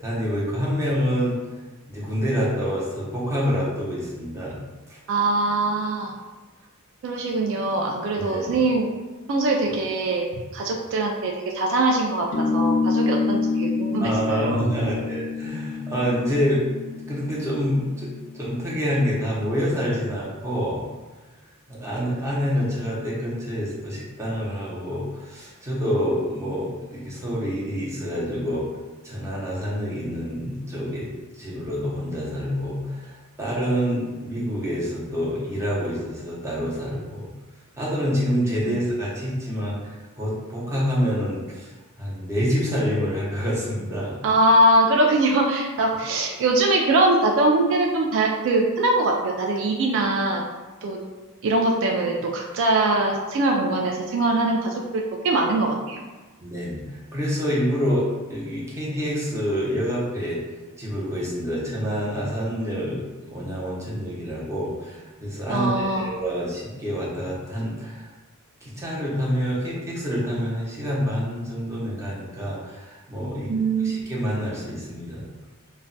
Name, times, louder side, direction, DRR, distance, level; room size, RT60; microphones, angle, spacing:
voice 1, 0.0-1.4 1.9-4.6 4.9-5.0 8.2-8.6 14.0-16.7 17.1-20.8 21.7-28.7 29.0-37.3 37.7-41.7 42.0-44.2 56.4-60.4 60.8-68.1 68.6-73.5 73.8-75.3, equal, 15° right, -6 dB, 0.7 m, -27 dB
voice 2, 5.1-6.1 7.0-8.9 9.3-10.3 10.5-14.6 38.7-38.8 44.2-50.4 50.8-51.0 51.4-56.1 65.5-66.1 73.5-74.0, right 2 dB, 60° right, 0 dB, 0.3 m, -22 dB
sound 1, 12.3-19.3, left 4 dB, 55° left, 0.4 m, -27 dB
2.2 x 2.1 x 3.8 m, 1.2 s
head